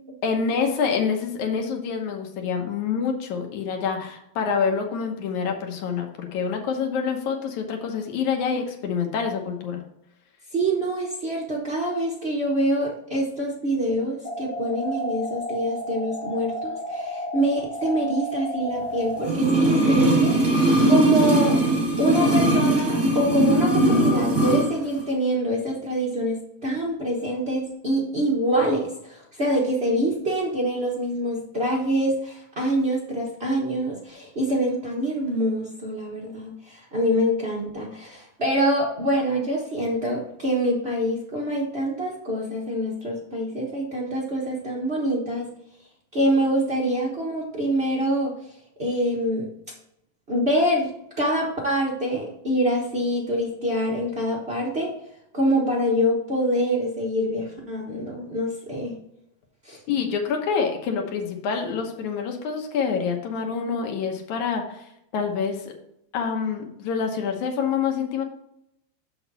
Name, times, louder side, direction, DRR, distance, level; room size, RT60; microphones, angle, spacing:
voice 1, 0.2-9.8 59.9-64.8 65.1-65.7 66.1-68.2, left 6 dB, 80° left, 3 dB, 2.5 m, -26 dB
voice 2, 10.5-20.4 20.9-21.6 22.0-45.5 46.1-48.3 48.8-49.5 50.3-50.9 51.2-54.9 55.3-58.9 59.6-59.8, right 1 dB, 75° right, -3 dB, 0.5 m, -25 dB
sound 1, 14.2-19.2, equal, 45° left, 1.2 m, -31 dB
sound 2, 19.2-24.7 25.0-25.1, right 1 dB, 15° right, 0.8 m, -20 dB
6.8 x 6.2 x 4.1 m, 0.78 s
omnidirectional pair, 3.3 m